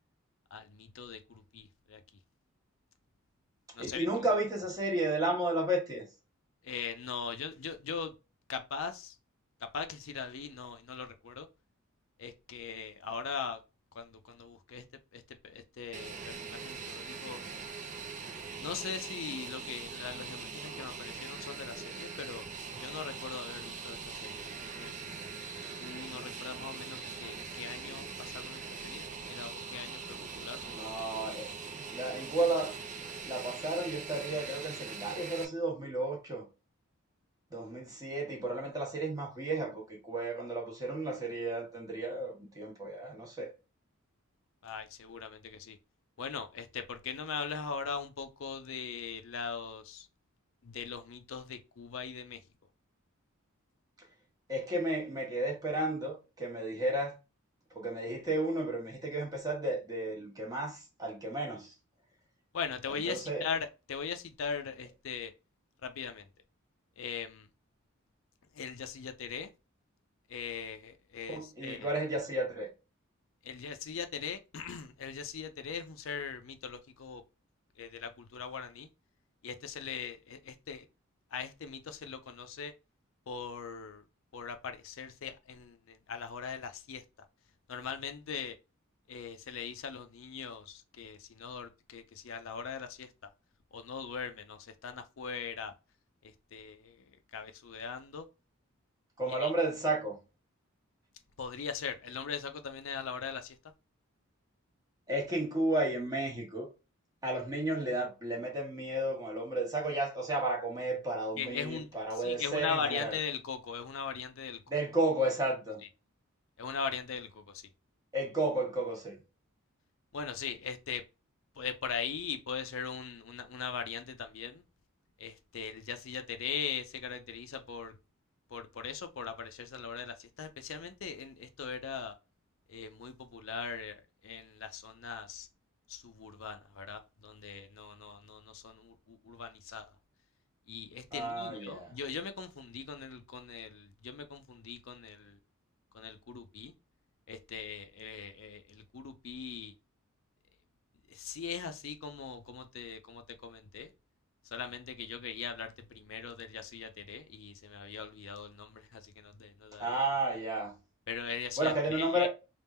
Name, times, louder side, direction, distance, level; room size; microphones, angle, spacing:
voice 1, 0.5-2.0 3.7-4.4 6.6-8.1 8.5-9.2 9.6-11.5 12.2-13.6 13.9-14.8 15.1-17.4 18.6-22.4 22.7-25.3 25.8-30.6 44.6-45.8 46.2-50.1 50.6-52.4 62.5-65.3 65.8-66.3 67.0-67.5 68.5-69.5 70.3-71.9 73.4-77.2 77.8-78.9 79.4-80.9 81.3-82.7 83.3-84.0 84.3-87.0 87.7-88.6 89.1-93.3 93.7-95.7 96.2-98.3 99.3-99.5 101.4-103.6 111.4-114.6 115.8-115.9 116.6-117.6 120.1-121.0 121.6-124.6 125.2-128.0 128.5-132.1 132.7-135.5 135.9-139.9 140.7-145.4 145.9-146.7 147.3-149.7 151.1-153.9 154.4-160.0 161.1-162.3, left 6 dB, 65° left, 0.5 m, -40 dB
voice 2, 3.8-6.0 30.7-31.5 31.9-32.7 33.2-36.4 37.5-43.5 54.5-57.2 57.7-61.7 63.1-63.4 71.3-72.7 99.2-100.2 105.1-106.7 107.2-113.1 114.7-115.8 118.1-119.1 141.1-141.9 159.8-160.7 161.6-162.3, right 1 dB, 15° right, 1.2 m, -33 dB
Fixed-wing aircraft airplane, 15.9-35.4, right 5 dB, 35° right, 0.5 m, -42 dB
3.5 x 2.4 x 4.3 m
head